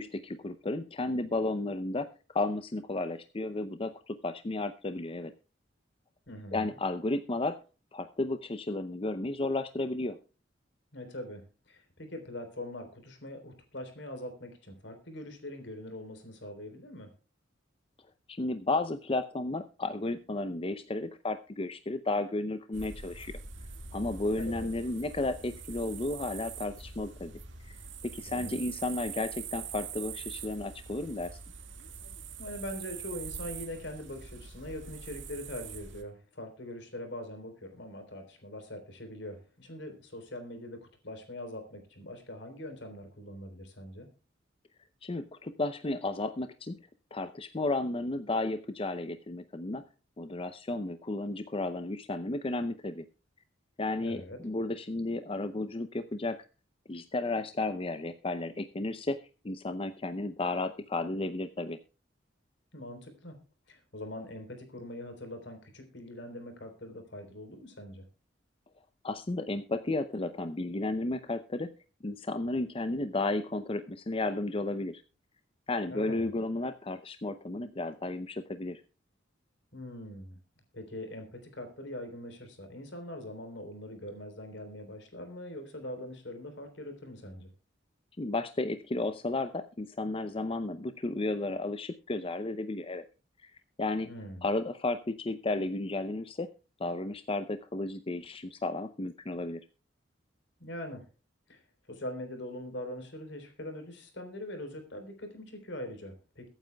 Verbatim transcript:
görüşteki grupların kendi balonlarında kalmasını kolaylaştırıyor ve bu da kutuplaşmayı arttırabiliyor. Evet. Hı hı. Yani algoritmalar farklı bakış açılarını görmeyi zorlaştırabiliyor. E tabii. Peki platformlar kutuşmaya, kutuplaşmayı azaltmak için farklı görüşlerin görünür olmasını sağlayabilir mi? Şimdi bazı platformlar algoritmalarını değiştirerek farklı görüşleri daha görünür kılmaya çalışıyor. Ama bu Evet. önlemlerin ne kadar etkili olduğu hala tartışmalı tabii. Peki sence insanlar gerçekten farklı bakış açılarına açık olur mu dersin? Yani bence çoğu insan yine kendi bakış açısına yakın içerikleri tercih ediyor. Farklı görüşlere bazen bakıyorum ama tartışmalar sertleşebiliyor. Şimdi sosyal medyada kutuplaşmayı azaltmak için başka hangi yöntemler kullanılabilir sence? Şimdi kutuplaşmayı azaltmak için tartışma oranlarını daha yapıcı hale getirmek adına moderasyon ve kullanıcı kurallarını güçlendirmek önemli tabii. Yani Evet. burada şimdi arabuluculuk yapacak dijital araçlar veya rehberler eklenirse insanlar kendini daha rahat ifade edebilir tabii. Mantıklı. O zaman empati kurmayı hatırlatan küçük bilgilendirme kartları da faydalı olur mu sence? Aslında empatiyi hatırlatan bilgilendirme kartları insanların kendini daha iyi kontrol etmesine yardımcı olabilir. Yani böyle Ha. uygulamalar tartışma ortamını biraz daha yumuşatabilir. Hmm. Peki empati kartları yaygınlaşırsa insanlar zamanla onları görmezden gelmeye başlar mı yoksa davranışlarında fark yaratır mı sence? Şimdi başta etkili olsalar da insanlar zamanla bu tür uyarılara alışıp göz ardı edebiliyor. Evet. Yani Hmm. arada farklı içeriklerle güncellenirse davranışlarda kalıcı değişim sağlamak mümkün olabilir. Yani sosyal medyada olumlu davranışları teşvik eden ödül sistemleri ve rozetler dikkatimi çekiyor ayrıca. Peki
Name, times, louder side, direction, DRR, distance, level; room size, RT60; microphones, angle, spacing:
voice 1, 0.0-2.1 2.3-5.3 6.5-7.6 7.9-10.2 18.3-23.4 23.9-27.3 27.6-31.4 45.0-46.8 47.1-49.8 50.2-53.0 53.8-56.4 56.9-59.2 59.4-61.8 69.0-71.7 72.0-75.0 75.7-78.8 88.2-93.0 93.4-94.1 94.4-96.5 96.8-99.6, left 2 dB, 30° left, 10 dB, 0.6 m, -33 dB
voice 2, 6.3-6.8 10.9-17.1 24.3-24.7 28.3-28.6 32.4-44.1 54.0-54.4 62.7-63.4 63.7-68.0 75.9-76.3 79.7-80.4 80.7-87.5 94.1-94.5 100.6-101.0 101.5-101.6 101.9-106.5, left 1 dB, 70° left, 6 dB, 3.8 m, -42 dB
sound 1, 22.7-36.0, right 6 dB, 80° right, 1.9 m, -44 dB
22.5 x 9.1 x 2.3 m, 0.35 s
head